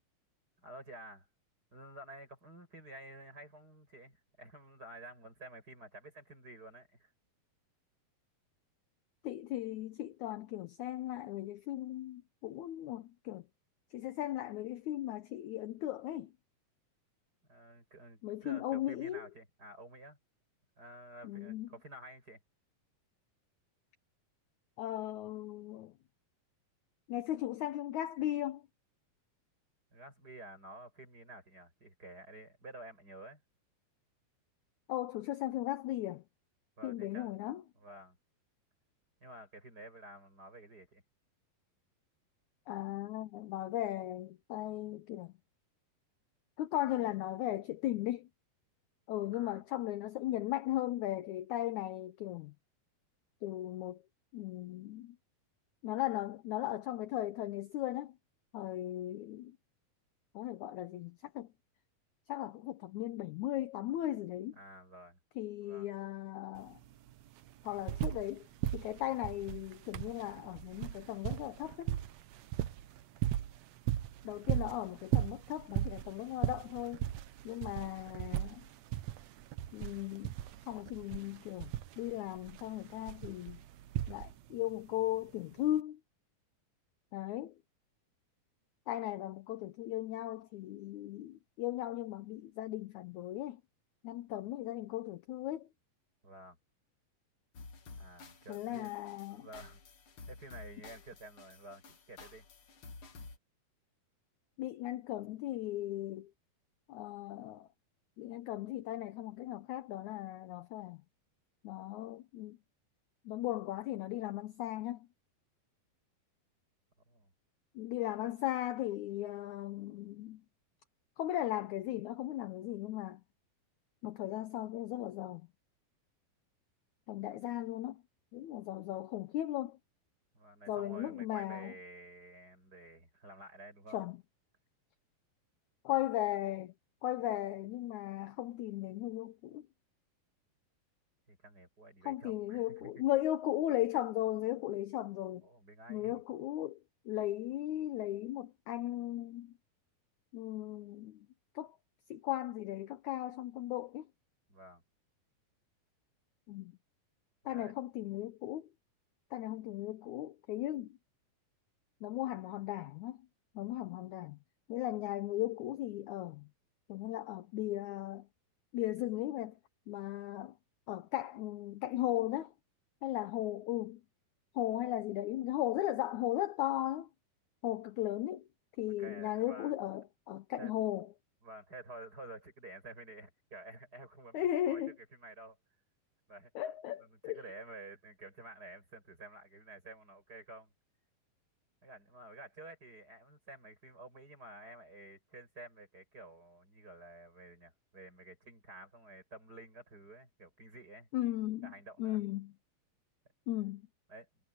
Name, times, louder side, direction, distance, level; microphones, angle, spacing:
voice 1, 0.6-1.3 1.7-7.1 17.5-20.2 20.8-22.4 29.9-33.4 36.8-37.3 37.8-38.2 39.2-41.0 49.3-49.6 64.6-65.2 65.6-65.9 74.3-74.6 96.2-96.6 98.0-99.8 100.3-102.5 117.1-117.3 130.3-134.0 141.3-142.9 145.4-146.2 154.5-154.8 157.4-157.7 179.0-179.7 180.6-180.7 181.4-184.8 185.1-185.6 186.3-186.5 187.0-190.7 191.8-201.1 201.6-202.2 204.1-204.3, right 1 dB, 25° right, 8.6 m, -51 dB
voice 2, 9.2-13.5 13.9-16.3 18.2-19.2 21.2-21.7 24.8-25.9 27.1-28.6 34.9-36.2 36.8-37.6 42.7-45.3 46.6-48.3 49.1-52.5 53.4-54.0 54.3-55.2 55.8-58.2 58.5-59.6 60.3-61.5 62.3-64.6 65.4-66.8 67.6-68.5 68.7-72.0 74.2-77.1 77.4-78.7 79.7-80.3 80.6-83.6 84.1-86.0 87.1-87.6 88.9-93.6 94.0-95.7 98.5-99.5 104.6-106.3 106.9-107.7 108.2-111.0 111.6-112.6 113.3-115.1 117.8-120.4 121.2-123.2 124.0-125.5 127.1-128.0 128.3-129.8 130.7-131.7 133.9-134.2 135.8-136.7 137.0-139.7 142.1-145.4 145.9-146.8 147.1-149.5 150.3-151.3 151.6-151.8 152.1-154.1 156.5-156.7 157.5-158.7 159.3-161.0 162.0-163.2 163.6-164.4 164.7-166.5 166.9-168.3 168.7-169.6 169.9-170.5 170.9-172.5 173.0-174.0 174.5-177.1 177.6-178.5 178.8-181.1 184.3-185.0 186.6-187.4 201.1-201.7 202.0-202.5 203.5-203.9, left 14 dB, 75° left, 1.8 m, -37 dB
sound 1, 66.6-66.7 66.9-68.3 68.6-84.6 85.6-85.7, right 13 dB, 80° right, 1.5 m, -37 dB
sound 2, 97.5-103.4, left 4 dB, 45° left, 2.1 m, -52 dB
omnidirectional pair, 4.2 m